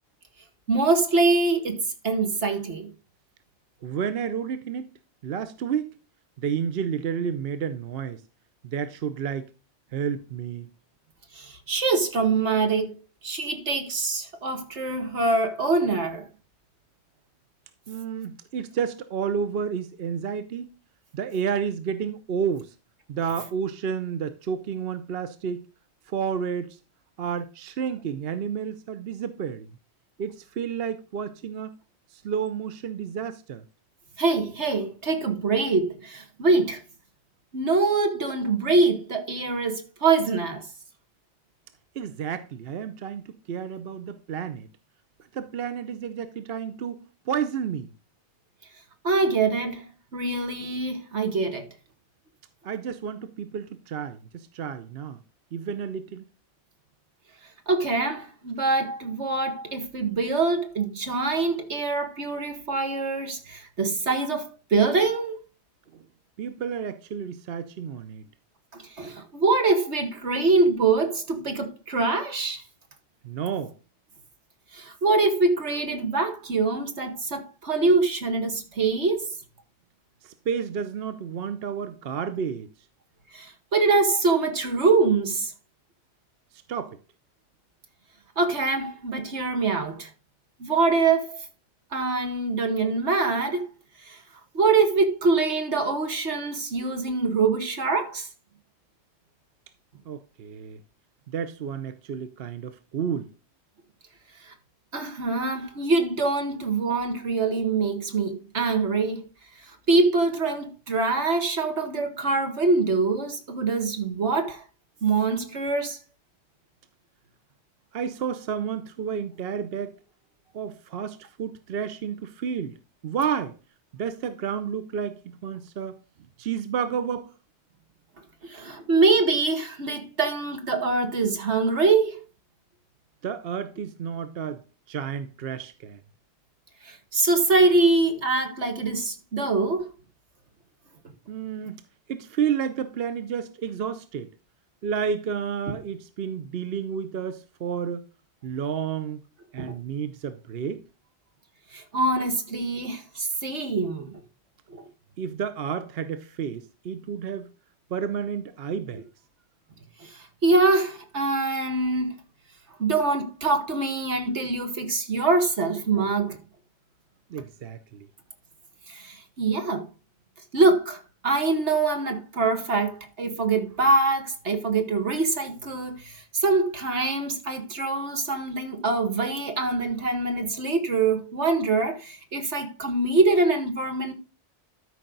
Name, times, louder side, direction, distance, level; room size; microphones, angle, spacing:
voice 1, 0.7-2.9 11.3-13.0 13.2-16.2 34.2-36.8 37.5-40.7 49.0-51.7 57.7-65.4 68.7-72.6 74.7-79.3 83.3-85.5 88.4-90.1 90.6-91.4 91.9-93.7 94.0-94.2 94.5-98.3 104.5-104.6 104.9-109.2 109.9-114.6 115.0-116.0 128.4-132.2 136.8-139.9 149.6-149.8 151.7-154.2 154.7-154.9 160.0-162.2 162.8-166.4 168.9-169.9 170.5-184.1, right 3 dB, 80° right, 2.0 m, -24 dB
voice 2, 3.8-4.9 5.2-5.9 6.4-8.2 8.6-9.5 9.9-10.7 17.9-20.7 21.1-22.7 23.1-25.6 26.1-26.8 27.2-29.7 30.2-31.8 32.1-33.6 42.0-44.7 45.3-47.9 52.6-55.2 55.5-56.2 65.9-66.0 66.4-68.2 73.2-73.7 80.2-82.7 86.7-87.0 100.1-100.8 101.3-103.3 117.9-120.0 120.5-123.6 123.9-126.0 126.4-127.3 133.2-136.0 141.3-141.8 142.1-144.3 144.8-148.0 148.4-149.2 149.5-150.8 155.2-157.5 157.9-159.0 167.3-168.1, right 7 dB, 65° right, 0.9 m, -31 dB
13.0 x 5.5 x 3.8 m
omnidirectional pair, 1.1 m